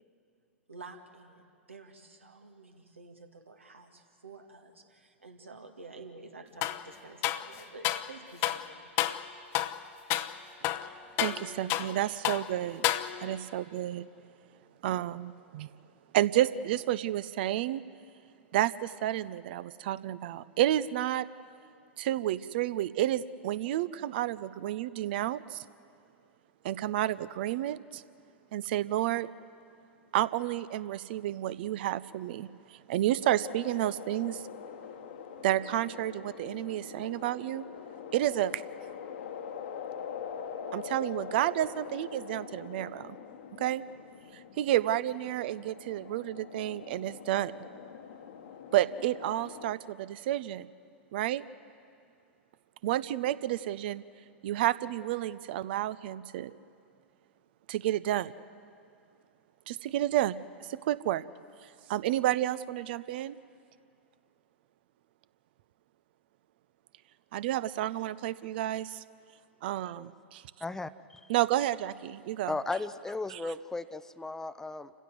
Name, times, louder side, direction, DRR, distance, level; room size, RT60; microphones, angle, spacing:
voice 1, 0.7-8.9, right 3 dB, 85° right, 4 dB, 2.1 m, -50 dB
sound 1, 6.6-6.8 7.2-8.1 8.4-8.6 9.0-9.2 9.5-9.8 10.1-10.3 10.6-12.0 12.2-12.5 12.8-13.4, left 14 dB, 40° left, 0.8 m, -30 dB
voice 2, 11.2-12.8 13.2-14.1 14.8-15.7 16.1-17.8 18.5-21.3 22.0-25.6 26.6-28.0 28.5-29.3 30.1-32.5 32.9-34.4 35.4-37.7 38.1-38.6 40.7-43.2 43.6-43.8 44.6-47.5 48.7-50.7 51.1-51.4 52.8-54.0 54.4-56.5 57.7-58.3 59.7-60.4 60.7-61.2 61.9-63.4 67.3-69.0 69.6-70.4 71.3-72.5 73.3-73.4, right 13 dB, 55° right, 17 dB, 0.6 m, -30 dB
sound 2, 33.2-49.7, left 7 dB, 60° left, 1.4 m, -44 dB
voice 3, 70.6-71.3 72.5-74.9, left 3 dB, 5° left, 13 dB, 0.6 m, -36 dB
28.0 x 15.5 x 7.8 m, 2.4 s
figure-of-eight pair, 100°, 7 cm